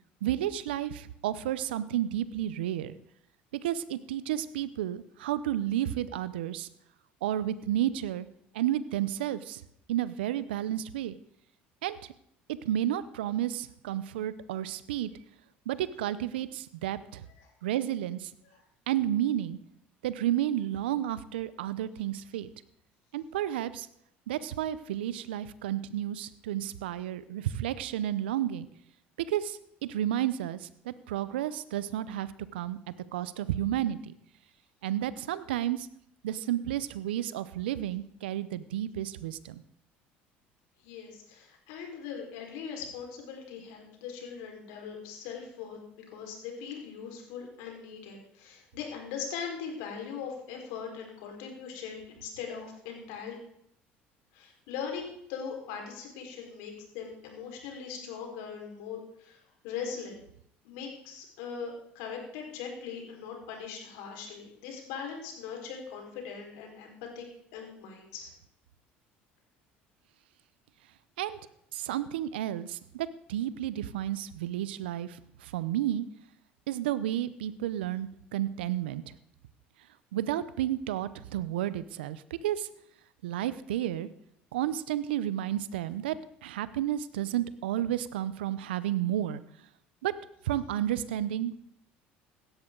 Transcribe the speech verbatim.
Village life offers something deeply rare because it teaches people how to live with others or with nature and with themselves in a very balanced way. And it may not promise comfort or speed, but it cultivates depth, resilience, and meaning that remain long after other things fade. And perhaps that's why village life continues to inspire reflection and longing, because it reminds us that progress does not have to come at the cost of humanity, and that sometimes the simplest ways of living carry the deepest wisdom. Yes, and the early responsibility helps the children develop self worth because they feel useful and needed. They understand the value of effort and contribution instead of entitlement. Learning through participation makes them emotionally stronger and more resilient. Makes uh, corrected gently and not punished harshly. This balance nurture confident and empathic young minds. And something else that deeply defines village life for me is the way people learn contentment without being taught the word itself, because life there constantly reminds them that happiness doesn't always come from having more, but from understanding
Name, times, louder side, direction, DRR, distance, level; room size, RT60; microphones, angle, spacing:
voice 1, 0.2-3.0 3.5-6.7 7.2-8.3 8.5-9.6 9.9-11.2 11.8-12.0 12.6-15.1 15.7-17.2 17.6-18.3 18.9-19.6 20.0-22.5 23.1-23.9 24.3-28.7 29.2-34.1 34.8-35.9 36.2-39.6 71.2-71.4 71.7-76.0 76.7-79.0 80.1-82.7 83.2-84.1 84.5-86.2 86.4-89.4 90.0-90.1 90.4-91.6, right 12 dB, 85° right, 16 dB, 0.7 m, -31 dB
voice 2, 40.8-53.4 54.3-59.4 59.6-60.2 60.6-67.3 67.5-68.3, left 6 dB, 75° left, 2 dB, 4.7 m, -40 dB
17.0 x 12.5 x 3.9 m, 0.73 s
hypercardioid pair, 70°, 5 cm